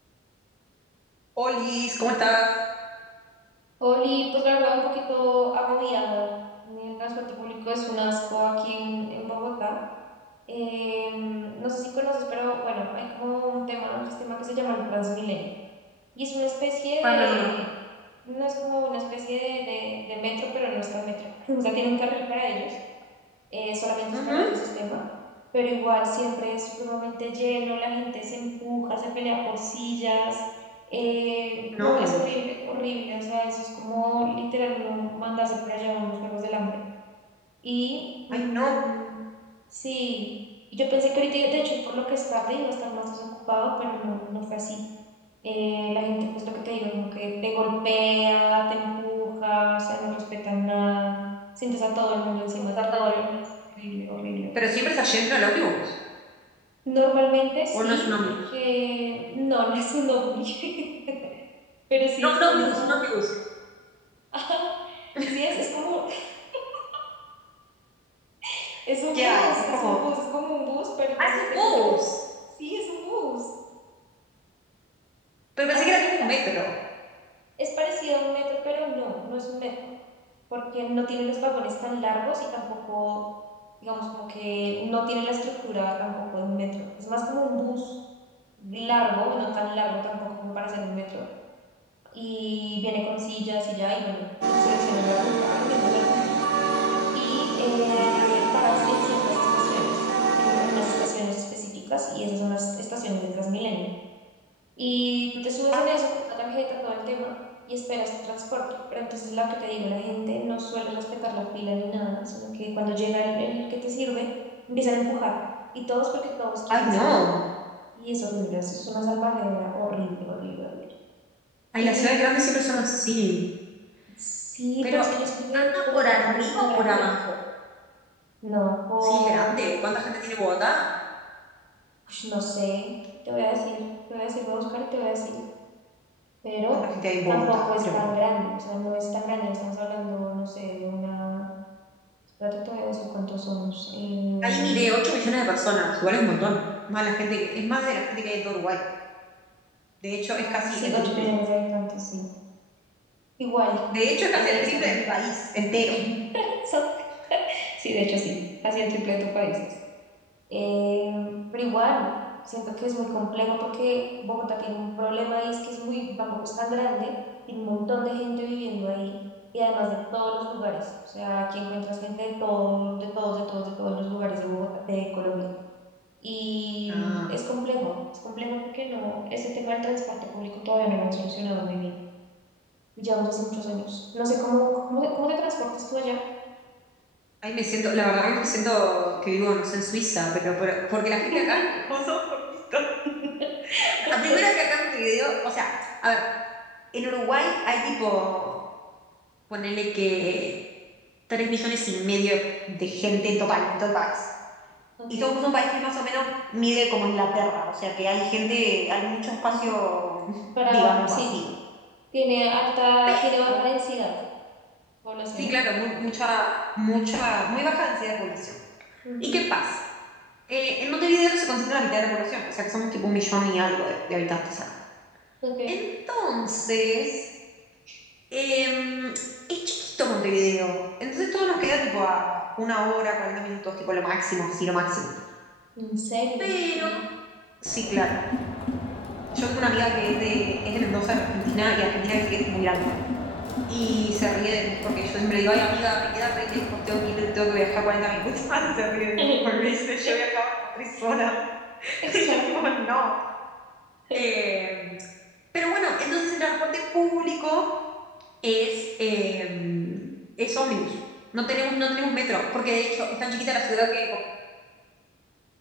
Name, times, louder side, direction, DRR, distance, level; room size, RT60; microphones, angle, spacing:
voice 1, 1.4-2.5 17.0-17.5 24.1-24.5 31.7-32.2 38.3-38.7 52.6-53.4 54.5-55.9 57.7-58.3 62.2-63.3 65.1-65.4 69.1-70.0 71.2-72.1 75.6-76.7 98.0-98.2 105.7-105.9 116.7-117.4 121.7-123.5 124.8-125.1 125.5-127.4 129.1-131.0 136.7-138.0 144.4-146.6 146.9-148.8 150.0-151.3 153.9-156.0 176.9-177.3 187.4-191.6 191.9-192.4 192.7-192.9 193.6-195.7 196.0-196.3 196.9-198.6 199.5-200.5 201.3-202.4 202.7-204.1 205.1-210.4 210.7-211.5 213.1-213.2 213.5-213.6 215.4-218.5 219.2-219.9 220.5-224.7 225.7-227.1 228.3-229.2 229.5-235.1 236.4-237.0 237.6-238.2 239.3-242.9 243.7-251.4 251.8-253.1 254.1-255.0 255.5-257.7 258.4-261.0 261.3-264.2, equal, 5° right, -4 dB, 1.2 m, -25 dB
voice 2, 3.8-6.3 6.6-9.8 10.5-15.5 16.2-17.6 18.2-22.7 23.5-25.0 25.5-30.4 30.9-36.8 37.6-39.2 39.8-40.3 40.7-44.8 45.4-51.2 51.6-53.3 53.8-54.5 56.9-61.2 61.9-62.9 64.3-66.6 66.9-67.0 68.4-72.0 72.6-73.4 76.0-76.1 77.6-79.7 80.5-83.2 83.8-87.9 88.6-91.2 92.1-96.4 97.1-100.0 100.4-103.9 104.8-106.1 106.4-107.3 107.7-114.3 114.7-115.4 115.7-116.9 118.0-120.8 121.8-122.1 124.2-126.3 126.5-127.2 128.4-129.7 132.1-133.0 133.2-133.8 134.1-135.4 136.4-136.8 137.3-141.4 142.4-144.9 150.3-152.3 153.4-153.9 154.3-155.0 155.9-156.9 157.3-159.6 160.5-162.1 162.5-167.1 167.5-169.1 169.5-170.8 171.1-175.5 176.2-177.9 178.2-182.0 183.0-186.2 191.3-191.8 193.2-194.4 205.0-205.3 209.4-209.7 210.6-211.3 212.1-214.1 215.0-215.5 219.0-219.4 225.4-225.8 227.9-228.0 235.8-236.5 236.8-236.9 249.2-249.7 250.0-250.1 251.0-251.1 251.8-252.7 254.1-254.2, equal, 40° right, 0 dB, 1.1 m, -27 dB
sound 1, 94.4-101.1, right 5 dB, 55° right, 0.5 m, -24 dB
Crowd, 237.7-249.2, left 2 dB, 30° left, 0.5 m, -32 dB
5.3 x 5.0 x 5.8 m, 1.5 s
head